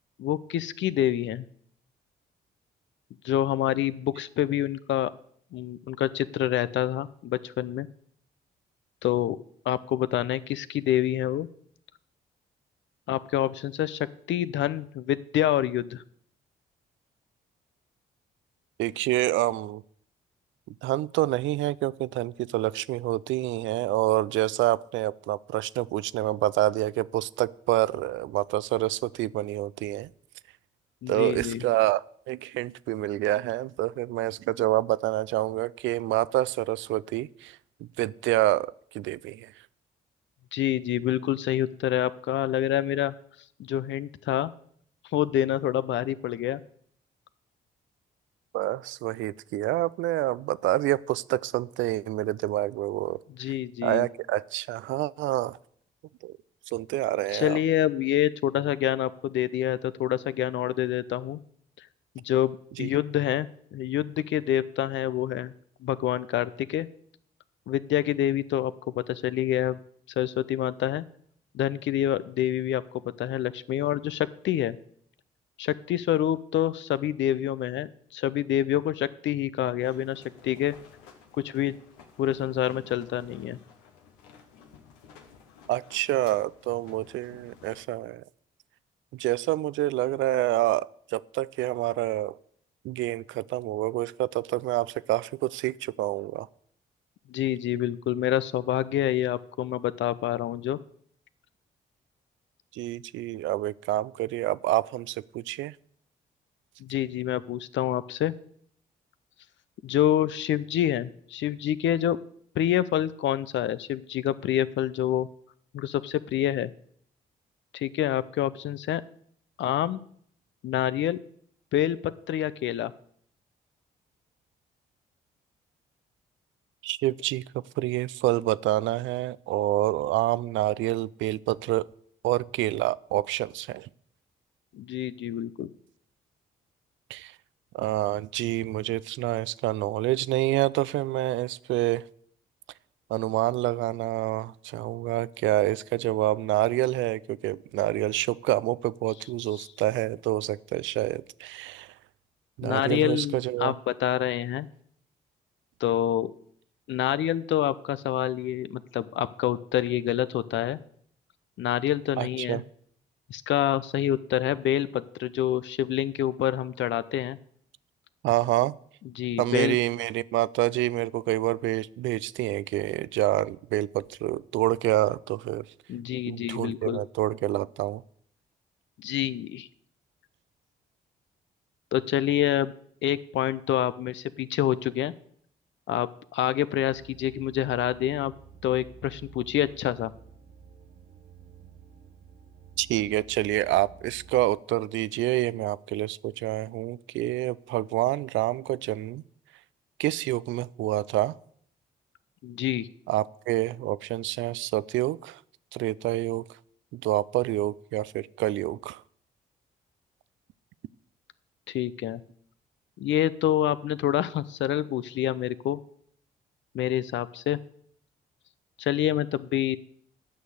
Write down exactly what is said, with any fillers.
वो किसकी देवी हैं जो हमारी बुक्स पे भी उनका उनका चित्र रहता था बचपन में? तो आपको बताना है किसकी देवी है वो। आपके ऑप्शन है शक्ति, धन, विद्या और युद्ध। देखिए, अम धन तो नहीं है क्योंकि धन की तो लक्ष्मी होती ही है, और जैसा आपने अपना प्रश्न पूछने में बता दिया कि पुस्तक पर माता सरस्वती बनी होती है, तो जी जी। इसका एक हिंट भी मिल गया है। तो फिर मैं इसका जवाब बताना चाहूंगा कि माता सरस्वती विद्या की देवी है। जी जी, बिल्कुल सही उत्तर है आपका। लग रहा है मेरा जो हिंट था वो देना थोड़ा भारी पड़ गया। बस वही किया आपने, अब बता दिया। पुस्तक सुनते ही मेरे दिमाग में वो जी जी। आया कि अच्छा, हाँ हाँ, तो सुनते आ रहे हैं आप। चलिए, अब ये छोटा सा ज्ञान आपको दे दिया है तो थोड़ा सा ज्ञान और दे देता हूँ। जो जी। युद्ध है, युद्ध के देवता हैं वो है भगवान कार्तिकेय। विद्या की देवी तो आपको पता चल ही गया है, सरस्वती माता है। धन की देव देवी भी आपको पता है, लक्ष्मी। और जो शक्ति है, शक्ति स्वरूप तो सभी देवियों में है। सभी देवियों को शक्ति ही कहा गया, बिना शक्ति के कुछ भी पूरे संसार में चलता नहीं है। अच्छा, तो मुझे ऐसा है, जैसा मुझे लग रहा है, आ, जब तक ये हमारा गेम खत्म होगा कोई इसका, तब तक मैं आपसे काफी कुछ सीख चुका हूँगा। जी जी, बिल्कुल मेरा सौभाग्य है ये आपको मैं बता पा रहा हूँ जो। जी जी, अब एक काम करिए, अब आप हमसे पूछिए। जी जी, मैं पूछता हूँ आपसे। जो शिव जी हैं, शिव जी के जो प्रिय फल कौन सा है? शिव जी का प्रिय फल जो वो उनको सबसे प्रिय है। ठीक है, आपके ऑप्शंस हैं आम, नारियल, बेलपत्र या केला। शिव जी का प्रिय फल बताना है, और आम, नारियल, बेलपत्र और केला ऑप्शंस हैं। जी जी, बिल्कुल। आ, जी, मुझे इतना इसका नॉलेज नहीं है, तो फिर मैं इस पे अनुमान लगाना चाहूंगा। क्या इसका जवाब नारियल है? क्योंकि नारियल शुभ कामों पे बहुत यूज होता है, तो हो सकता है शायद नारियल हो नारियल इसका आप जवाब। बता रहे हैं तो नारियल तो आपका सवाल ये मतलब आपका उत्तर ये गलत होता है। नारियल तो नहीं है। अच्छा। इसका सही उत्तर है बेलपत्र, जो शिवलिंग के ऊपर हम चढ़ाते हैं। हाँ हाँ। जी अब बेल। मेरी मेरी माता जी मेरे को कई बार भेज भेजती हैं कि जान बेलपत्र तोड़ के आ, तो फिर जी जी, ढूंढ के बिल्कुल। मैं तोड़ के लाता हूँ। जी। तो चलिए, अब एक पॉइंट तो आप मेरे से पीछे हो चुके हैं। आप आगे प्रयास कीजिए कि मुझे हरा दें। आप तो एक प्रश्न पूछिए अच्छा सा। ठीक है, चलिए आप इसका उत्तर दीजिए। ये मैं आपके लिए सोच आया हूँ कि भगवान राम का जन्म किस युग में हुआ था। जी आपके ऑप्शंस हैं सतयुग, त्रेता युग, द्वापर युग या फिर कलयुग। ठीक है, ये तो आपने थोड़ा सरल पूछ लिया मेरे को, मेरे हिसाब से। चलिए, मैं तब भी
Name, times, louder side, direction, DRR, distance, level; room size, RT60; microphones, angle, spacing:
voice 1, 0.2-1.5 3.2-5.1 5.5-7.9 9.0-9.4 9.6-11.5 13.1-16.0 31.0-31.6 40.5-43.1 43.6-44.5 45.1-46.6 53.4-54.1 57.3-61.4 62.2-65.5 65.8-66.9 67.7-69.8 70.2-71.0 71.5-74.8 75.6-80.8 81.4-81.8 82.2-83.6 97.3-100.8 106.8-108.3 109.8-112.2 112.5-115.3 115.7-116.7 117.7-119.0 119.6-120.0 120.6-121.2 121.7-122.9 134.7-135.7 149.5-149.7 152.6-154.7 155.8-156.3 156.9-160.8 161.6-162.6 163.3-167.4 169.2-169.8 175.9-177.0 179.0-179.7 181.9-182.7 183.0-185.1 185.9-188.3 188.6-190.1 202.4-202.9 211.7-212.2 213.0-215.8 216.7-217.6 218.8-219.8, left 12 dB, 65° left, 16 dB, 0.6 m, -27 dB
voice 2, 18.8-19.8 20.8-30.1 31.1-37.6 38.0-39.5 48.5-53.2 53.8-55.6 56.2-56.3 56.7-57.6 62.8-62.9 85.7-88.2 89.1-92.4 92.8-96.5 102.7-105.7 126.8-127.4 127.8-131.9 132.2-133.9 137.1-137.3 137.7-142.0 143.1-151.9 152.6-153.7 162.2-162.6 168.2-168.7 169.4-175.6 176.3-178.0 192.8-199.2 200.0-201.3 203.1-205.4 205.7-206.4 206.9-209.0, right 16 dB, 70° right, 20 dB, 0.4 m, -27 dB
sound 1, 79.8-87.8, left 6 dB, 85° left, 1.1 m, -53 dB
sound 2, 186.8-194.5, right 5 dB, 45° right, 1.0 m, -51 dB
9.5 x 6.3 x 8.2 m, 0.62 s
hypercardioid pair, 40°, 21 cm